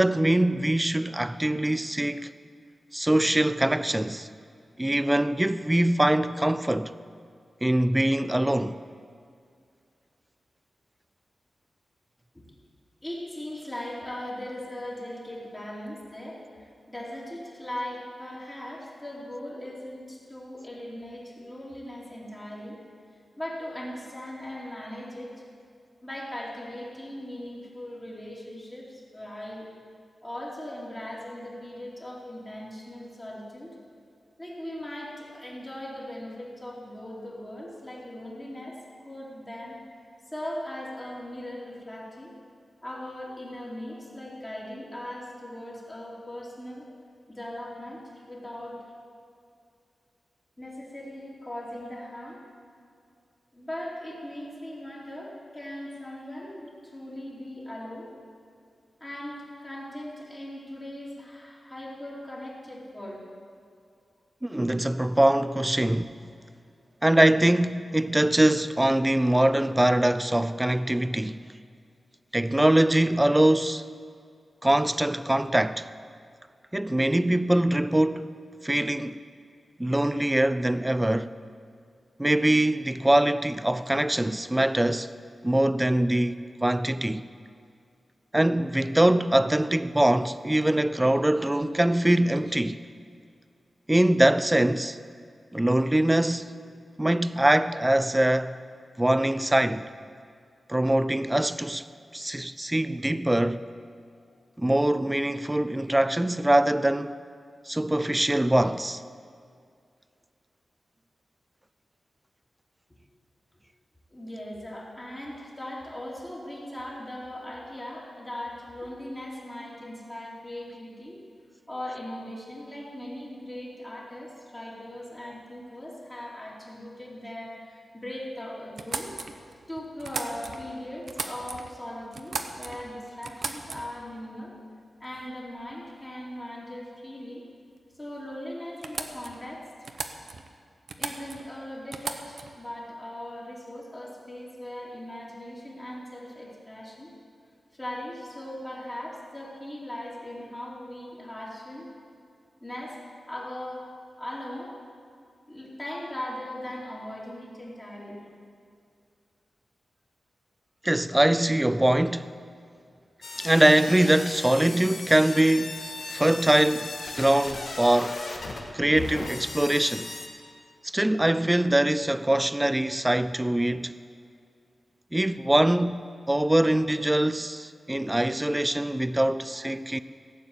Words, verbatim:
That means we should actively seek social connections, even if we find comfort in being alone. It seems like uh, there is a delicate balance there, doesn't it? Like perhaps the goal isn't to eliminate loneliness entirely, but to understand and manage it by cultivating meaningful relationships while also embracing the periods of intentional solitude. Like we might enjoy the benefits of both the worlds, like loneliness could then serve as a mirror reflecting our inner needs, like guiding us towards a personal development without necessarily causing the harm. But it makes me wonder, can someone truly be alone and content in today's hyper connected world? Hmm, that's a profound question, and I think it touches on the modern paradox of connectivity. Technology allows constant contact, yet many people report feeling lonelier than ever. Maybe the quality of connections matters more than the quantity. And without authentic bonds, even a crowded room can feel empty. In that sense, loneliness might act as a warning sign, promoting us to s- seek deeper, more meaningful interactions rather than superficial ones. Yes, uh, and that also brings up the idea that loneliness might inspire creativity or innovation. Like many great artists, writers, and thinkers have attributed their breakthroughs to uh, periods of solitude where distractions are minimal and the mind can wander freely. So, loneliness in the context isn't a defect but a resource, a space where imagination and self expression flourish. So perhaps the key lies in how we harshness our alone time rather than avoiding it entirely. Yes, I see your point, and I agree that solitude can be fertile ground for creative exploration. Still, I feel there is a cautionary side to it. If one over indulges in isolation without seeking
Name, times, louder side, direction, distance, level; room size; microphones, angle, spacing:
voice 1, 0.0-2.3 2.9-4.3 4.8-7.0 7.6-8.8 64.4-66.2 67.0-71.5 72.3-73.8 74.6-75.9 76.7-78.3 78.6-79.2 79.8-81.3 82.2-85.1 85.4-87.3 88.3-92.8 93.9-95.0 95.5-96.5 97.0-98.6 99.0-99.9 100.7-101.9 102.1-103.7 104.6-107.1 107.7-109.0 160.8-162.3 163.4-168.2 168.7-170.1 170.8-173.9 175.1-180.0, right 1 dB, 10° right, 0.4 m, -23 dB
voice 2, 13.0-22.8 23.4-25.4 26.0-29.7 30.2-33.7 34.4-38.8 39.0-39.8 40.3-42.3 42.8-46.9 47.3-48.8 50.6-52.4 53.5-58.1 59.0-63.2 114.1-121.2 121.7-129.1 129.7-134.5 135.0-137.4 138.0-139.6 141.0-147.1 147.7-151.9 152.6-153.0 153.3-153.8 154.2-154.7 155.5-158.2, left 1 dB, 15° left, 2.8 m, -39 dB
sound 1, 128.8-130.7 131.0-131.8 132.1-132.9 133.2-134.1 135.0-135.2 135.6-136.0 137.9-138.0 138.3-138.4 138.8-139.4 139.8-140.5 140.9-141.5 141.9-142.6, right 4 dB, 65° right, 0.9 m, -36 dB
sound 2, 163.2-170.3, left 3 dB, 60° left, 1.7 m, -37 dB
16.5 x 7.3 x 8.9 m
wide cardioid pair, 170°, 0 cm